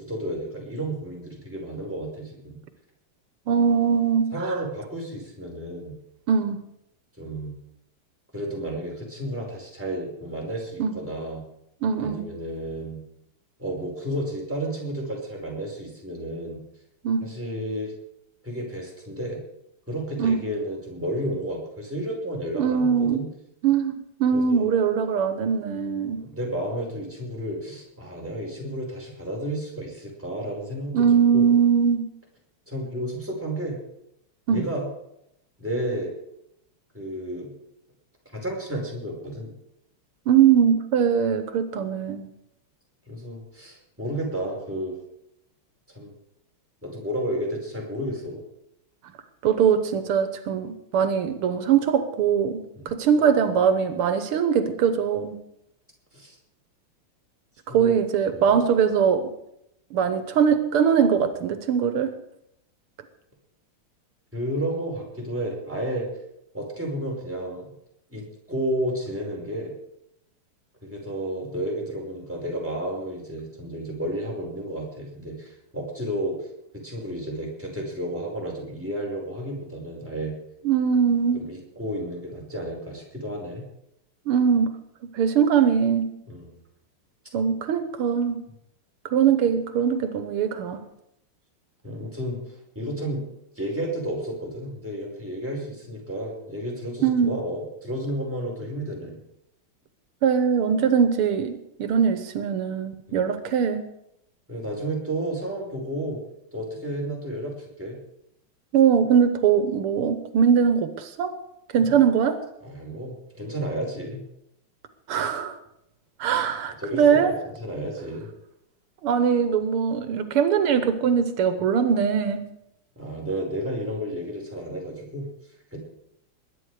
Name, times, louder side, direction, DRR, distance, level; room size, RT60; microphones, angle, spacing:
voice 1, 0.0-2.6 4.3-5.9 7.2-7.5 8.3-11.4 11.9-13.0 13.6-16.6 17.2-17.9 18.4-19.4 19.9-23.2 24.3-24.7 26.1-31.4 32.7-33.8 34.5-34.9 35.6-36.1 36.9-37.5 38.3-39.5 43.1-45.0 45.9-46.1 46.8-48.4 52.7-52.9 56.1-56.4 57.7-57.9 58.3-58.6 64.3-66.1 66.5-67.7 68.1-69.7 70.8-76.4 76.7-80.3 81.3-83.6 86.3-86.6 91.8-93.3 93.5-99.2 103.1-103.3 104.5-106.2 106.5-108.0 111.8-112.0 112.6-114.2 116.8-118.3 123.0-125.3 125.7-125.8, right 1 dB, 5° right, -2 dB, 4.9 m, -32 dB
voice 2, 3.5-4.3 6.3-6.6 10.8-10.9 11.8-12.2 17.0-17.2 20.2-20.4 22.6-23.2 23.6-26.2 30.9-32.0 34.5-34.7 40.3-42.3 49.4-55.4 57.7-59.3 59.9-62.1 80.6-81.4 84.3-84.7 85.1-86.1 87.3-88.4 89.1-90.8 97.0-97.3 100.2-103.8 108.7-111.3 111.7-112.4 115.1-115.6 116.2-117.3 119.0-122.4, right 7 dB, 85° right, 10 dB, 2.0 m, -21 dB
21.5 x 10.0 x 4.9 m, 0.79 s
omnidirectional pair, 2.4 m